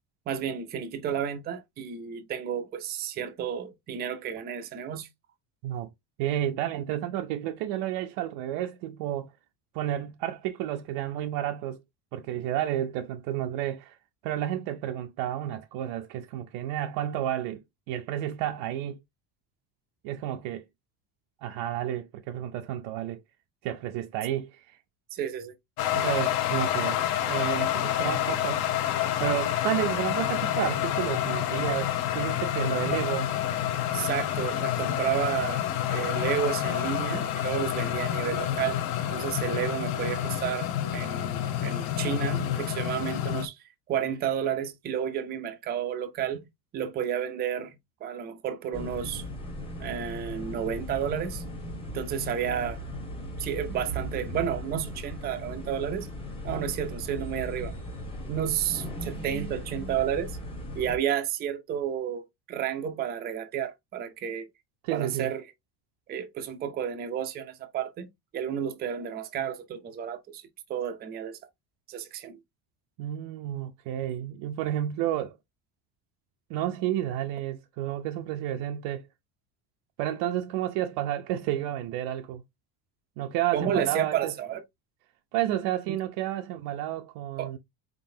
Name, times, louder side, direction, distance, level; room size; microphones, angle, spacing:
voice 1, 0.3-5.1 25.1-25.5 33.9-38.8 39.1-43.6 43.9-46.5 46.7-49.2 49.8-51.4 51.9-52.8 53.4-56.1 56.4-57.7 58.3-60.3 60.7-64.5 64.9-65.5 66.1-70.4 70.7-71.4 71.9-72.4 83.5-84.6 87.4-87.5, right 9 dB, 20° right, 0.4 m, -31 dB
voice 2, 6.2-9.3 9.7-11.8 12.1-14.0 14.2-17.6 17.9-19.0 20.0-20.6 21.4-23.2 23.6-24.8 25.9-28.9 29.2-33.3 64.8-65.3 73.0-75.4 76.5-79.1 80.0-82.4 83.2-84.3 85.3-87.6, right 12 dB, 70° right, 0.6 m, -31 dB
sound 1, 25.8-43.5, left 11 dB, 50° left, 0.8 m, -28 dB
sound 2, 48.7-61.0, equal, 10° left, 0.8 m, -37 dB
4.2 x 3.9 x 2.6 m
cardioid pair, 170°, 47 cm